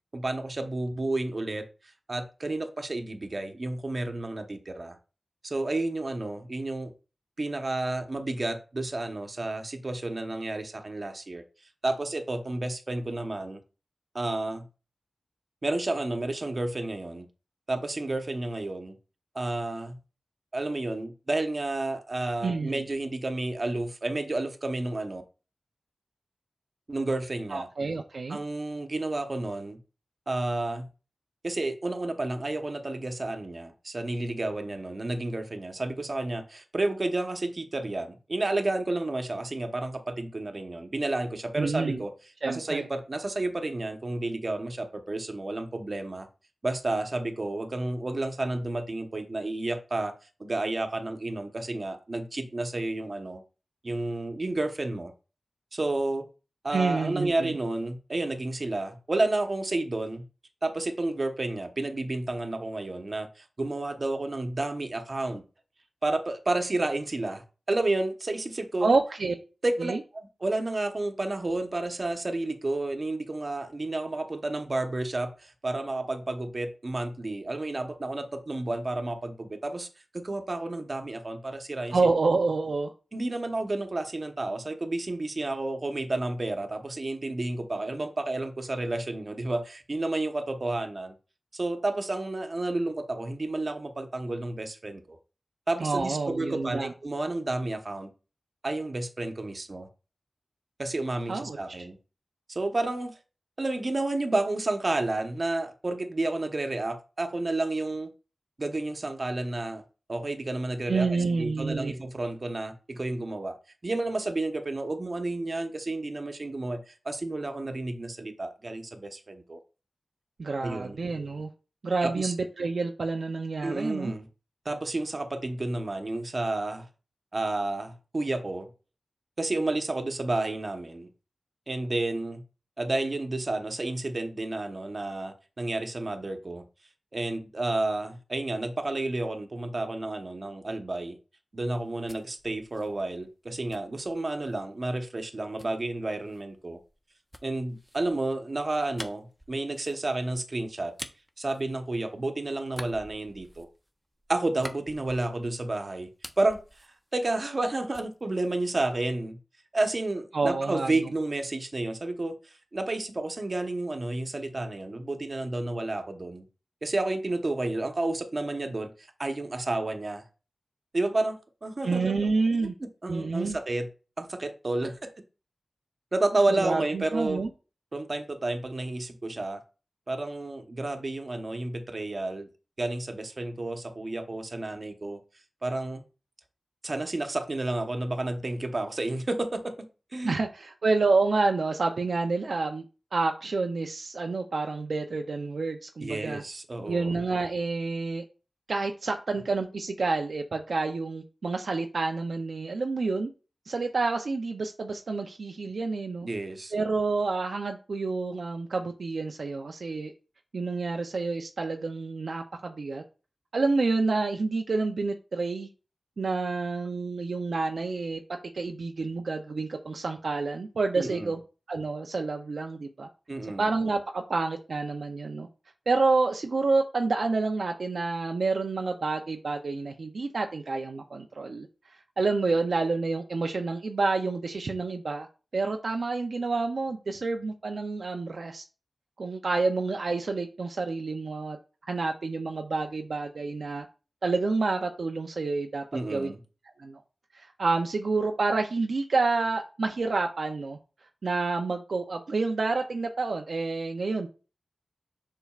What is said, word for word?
Kung paano ko siya bubuuin ulit at kanino ko pa siya ibibigay, yung kung meron mang natitira. So ayun yung ano, yun yung pinakamabigat dun sa ano, sa sitwasyon na nangyari sa'kin last year. Tapos ito, 'tong best friend ko naman, ah, meron siyang ano, meron siyang girlfriend ngayon. Tapos yung girlfriend niya ngayon, ah, alam mo yun, dahil nga, ah, Mhm. medyo hindi kami aloof ay medyo aloof kami nung ano, nung girlfriend niya. Okey, okey. Ang ginawa ko nun, ah, kasi unang-una pa lang ayaw ko na talaga sa ano niya, sa nililigawan niya nun na naging girlfriend niya. Sabi ko sa kanya, "Pre, wag ka diyan kasi cheater 'yan." Inaalagaan ko lang naman siya kasi nga parang kapatid ko na rin yun, binalaan ko siya. Pero sabi Mm, ko, "Nasa sa'yo siyempre. pa nasa sa'yo pa rin 'yan kung liligawan mo siya, pe-pursue mo, walang problema. Basta," sabi ko, "wag kang wag lang sanang dumating yung point na iiyak ka, mag-aaya ka ng inom kasi nga nag-cheat na sa'yo yung ano, yung yung girlfriend mo." So, ah, ang Mm, nangyari mm. nun, ayun naging sila. Wala na akong say dun. Tapos itong girlfriend niya, pinagbibintangan ako ngayon na gumawa daw ako ng dummy account para pa para sirain sila. Alam mo yun, sa isip-isip ko, Okey. teka lang, wala na nga akong panahon para sa sarili ko, ni hindi ko nga hindi na ako makapunta ng barbershop para makapagpagupit monthly. Alam mo inabot na ako ng tatlong buwan para makapagpagupit tapos gagawa pa ako ng dummy account para sirain sila. Oo, oo. Hindi naman ako gano'ng klase ng tao, sabi ko busy-busy ako kumita ng pera tapos iintindihin ko pa kayo, ano bang pakialam ko sa relasyon niyo, 'di ba? Yun naman yung katotohanan. So, tapos ang na ang nalulungkot ako hindi man lang ako mapagtanggol nung best friend ko. Tapos Oo, na-discover ko yun pa na lang. yung gumawa ng dummy account ay yung best friend ko mismo, kasi umamin siya Ouch. sa'kin. So, parang alam mo yun, ginawa niyo ba akong sangkalan na porket 'di ako nagre-react, ako na lang yung gagawin yung sangkalan na, okey 'di ka naman nagre-react, eh, sige ikaw na lang Mm. ifo-front ko na ikaw yung gumawa. Di mo naman sasabihin ng girlfriend mo, "Wag mong anuhin yan kasi hindi naman siya yung gumawa, eh." As in wala akong narinig na salita galing sa best friend ko, ayun. Grabe 'no? Grabe yung Tapos betrayal pala na nangyari 'no? mm, tapos yung sa kapatid ko naman, yung sa, ah, kuya ko, kasi umalis ako dun sa bahay namin and then, ah, dahil yun dun sa ano, sa incident din na ano, na nangyari sa mother ko and, ah, ayun nga nagpakalayo-layo ako nun, pumunta ako ng ano, ng Albay. Dun ako muna nag-stay for a while kasi nga gusto ko maano lang, ma-refresh lang, mabago yung environment ko. And alam mo naka-ano, may nag-send sa'kin ng screenshot, sabi ng kuya ko, "Buti na lang nawala na yun dito." Ako daw, buti nawala ako dun sa bahay. Parang, teka parang anong problema niyo sa'kin? As in, Oo nga 'no? napaka-vague nung message na yun. Sabi ko napaisip ako, saan galing yung ano, yung salita na yun? Buti na lang daw nawala ako dun. Kasi ako yung tinutukoy niya, ang kausap naman niya dun ay yung asawa niya. 'Di ba parang, Hmm, ang ang mm. sakit, ang sakit tol. Natatawa lang ako Grabe ngayon pero naman 'no? from time to time 'pag naiisip ko siya, parang grabe yung ano, yung betrayal galing sa best friend ko, sa kuya ko, sa nanay ko. Parang sana sinaksak niyo na lang ako na baka nag-thank you pa ako sa inyo. Well, oo nga 'no, sabi nga nila, um, action is ano, parang better than words. Kumbaga, Yes, yun na oo. nga, eh, kahit saktan ka ng pisikal, eh, pagka yung mga salita naman, eh, alam mo yun? Salita kasi hindi basta-basta maghi-heal yan, eh, 'no? Yes. Pero, ah, hangad ko yung, um, kabutihan sa'yo kasi yung nangyari sa'yo is talagang napakabigat. Alam mo yun, na hindi ka lang binetray ng yung nanay, eh, pati kaibigan mo gagawin ka pang sangkalan for the sake of Mm, ano, sa love lang, 'di ba? So, mm. parang napakapangit nga naman 'yun 'no. Pero siguro tandaan na lang natin na meron mga bagay-bagay na hindi natin kayang makontrol. Alam mo 'yun, lalo na yung emosyon ng iba, yung desisyon ng iba. Pero tama yung ginawa mo, deserve mo pa ng, um, rest. Kung kaya mong i-isolate yung sarili mo at hanapin yung mga bagay-bagay na talagang makakatulong sa'yo, eh, dapat gawin Mm, mo 'yan ano. Um, siguro para hindi ka mahirapan 'no, na mag-cope up ngayong darating na taon, eh, ngayon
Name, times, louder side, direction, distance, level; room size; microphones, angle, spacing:
voice 1, 0.1-1.6 2.1-5.0 5.4-6.9 7.4-11.4 11.8-13.6 14.1-14.7 15.6-17.3 17.7-18.9 19.3-20.0 20.5-25.2 26.9-27.7 28.3-29.8 30.3-30.9 31.4-42.1 42.5-46.3 46.6-50.1 50.4-53.4 53.8-55.1 55.7-56.3 56.6-60.3 60.6-65.4 66.0-68.9 69.6-79.9 80.1-82.1 83.1-91.1 91.5-95.2 95.7-98.1 98.6-99.9 100.8-102.0 102.5-103.2 103.6-108.1 108.6-109.8 110.1-113.6 113.8-119.6 120.6-121.0 122.0-122.3 123.6-124.3 124.6-126.9 127.3-128.7 129.4-131.1 131.7-132.4 132.8-136.6 137.1-141.2 141.5-146.8 147.4-150.9 151.4-153.7 154.3-156.1 156.4-159.4 159.7-166.4 166.8-170.2 170.9-172.3 172.6-173.9 174.2-175.1 176.1-177.4 177.9-179.6 180.1-182.5 182.8-185.2 185.6-186.0 186.8-189.7 190.1-190.4 196.0-197.1 206.2-206.7 221.0-221.3 223.3-223.7 245.9-246.4, right 2 dB, 55° right, 1.0 m, -31 dB
voice 2, 22.4-22.9 27.5-28.4 41.6-42.0 42.4-42.8 56.7-57.5 68.8-69.3 69.8-70.0 81.9-82.9 95.8-96.9 101.3-101.9 110.9-111.9 120.4-121.5 121.8-124.1 160.3-161.0 171.8-172.7 173.1-173.6 176.5-177.5 190.2-192.8 193.1-196.4 196.9-198.2 198.7-203.3 203.7-206.3 206.7-210.1 210.5-213.0 213.5-215.7 216.2-218.2 218.5-221.4 221.7-223.1 223.6-225.5 225.9-231.7 232.2-235.3 235.5-238.6 239.2-241.6 241.9-243.9 244.2-245.8 246.1-246.3 246.8-247.0 247.3-250.8 251.2-254.3, right 3 dB, 85° right, 0.5 m, -28 dB
sound 1, 141.7-144.7 145.6-152.2 152.6-155.7 156.0-157.7 157.9-159.2, equal, ahead, 0.8 m, -48 dB
7.1 x 5.5 x 2.4 m
cardioid pair, 45°, 0 cm